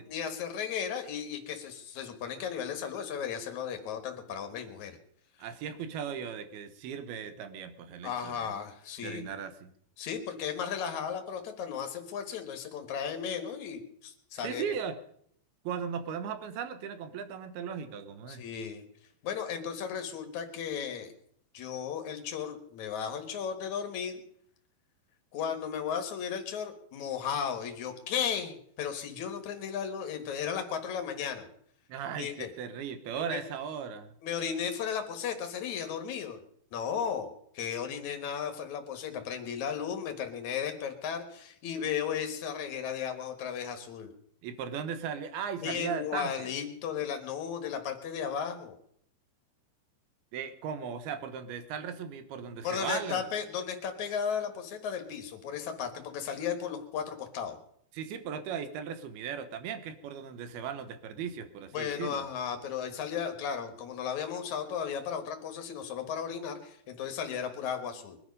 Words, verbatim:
y hacer reguera y, y que se, se supone que a nivel de salud eso debería ser lo adecuado tanto para hombres y mujeres. Así he escuchado yo de que sirve también pues el hecho Ajá, de, sí. de orinar así. Sí, porque es más relajada la próstata, no hace fuerza y entonces se contrae menos y sale. Sí, sí, cuando nos podemos a pensarlo tiene completamente lógica, como es. Sí. Bueno, entonces resulta que yo el short, me bajo el short de dormir, cuando me voy a subir el short, mojado. Y yo, ¿qué? Pero si yo no prendí la luz, entonces era las cuatro de la mañana. Ay, y, qué terrible, peor a esa hora. Me oriné fuera de la poseta, sería, dormido. No, que oriné nada fuera de la poseta. Prendí la luz, me terminé de despertar y veo esa reguera de agua otra vez azul. ¿Y por dónde sale? Ay, salía igualito de la, no, de la parte de abajo. De, ¿Cómo? O sea, por donde está el resumir, por donde por se donde está, pe, donde está pegada la poseta del piso, por esa parte, porque salía por los cuatro costados. Sí, sí, pero ahí está el resumidero también, que es por donde se van los desperdicios, por así decirlo. Bueno, ajá, pero ahí salía, claro, como no la habíamos usado todavía para otra cosa, sino solo para orinar, entonces salía era pura agua azul.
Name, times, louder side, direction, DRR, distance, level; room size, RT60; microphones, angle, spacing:
voice 1, 0.0-5.0 8.0-9.3 10.0-14.7 18.3-18.8 19.2-21.1 21.5-24.2 25.3-31.5 32.2-32.5 33.3-33.4 34.2-36.4 36.7-44.1 45.6-48.8 52.6-57.6 61.7-68.2, left 7 dB, 70° left, 6 dB, 1.8 m, -35 dB
voice 2, 5.4-8.5 9.0-9.7 14.4-15.0 15.6-18.4 31.9-34.1 44.4-46.5 50.3-53.3 57.9-62.2, right 7 dB, 70° right, 10 dB, 2.7 m, -37 dB
22.5 x 11.0 x 5.3 m, 0.68 s
omnidirectional pair, 5.4 m